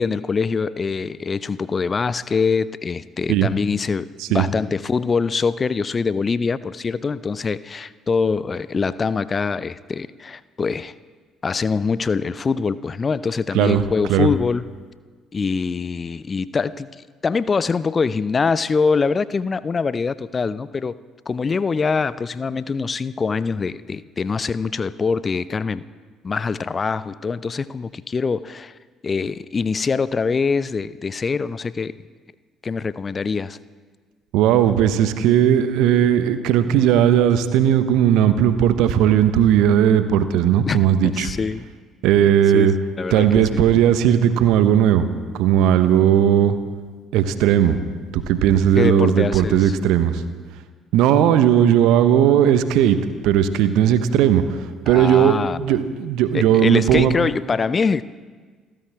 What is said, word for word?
En el colegio eh, he hecho un poco de básquet, este, Sí, también hice sí. bastante fútbol, soccer. Yo soy de Bolivia, por cierto, entonces todo eh, la T A M acá, este, pues hacemos mucho el, el fútbol, pues, ¿no? Entonces también Claro, juego claro. fútbol y, y ta- ti- también puedo hacer un poco de gimnasio. La verdad que es una, una variedad total, ¿no? Pero como llevo ya aproximadamente unos cinco años de, de de no hacer mucho deporte y dedicarme más al trabajo y todo, entonces como que quiero eh, iniciar otra vez de, de cero, no sé qué, qué me recomendarías. Wow, pues es que eh, creo que ya, ya has tenido como un amplio portafolio en tu vida de deportes, ¿no? Como has dicho. Sí, sí, sí, la Eh, tal verdad que vez sí. podrías irte como algo nuevo, como algo extremo. ¿Tú qué piensas ¿Qué de los deporte deportes haces? extremos? No, yo, yo hago skate, pero skate no es extremo. Pero yo, Ah, yo, yo, e- yo me el skate pongo creo a... yo, para mí es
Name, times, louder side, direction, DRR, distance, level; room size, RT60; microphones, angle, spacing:
voice 1, 0.0-10.9 11.4-14.7 15.3-16.9 17.2-20.9 21.3-25.8 26.2-28.8 29.0-31.9 32.6-33.6 40.7-40.8 41.0-41.7 42.5-42.7 43.0-43.6 48.8-49.8 54.9-55.6 56.3-58.0, left 5 dB, 35° left, 17 dB, 0.5 m, -23 dB
voice 2, 34.3-41.3 42.0-42.7 43.1-45.1 45.3-46.6 47.1-47.8 48.1-50.2 50.9-57.1, right 10 dB, 65° right, 11 dB, 1.0 m, -17 dB
28.5 x 14.0 x 3.6 m, 1.5 s
figure-of-eight pair, 50°, 0 cm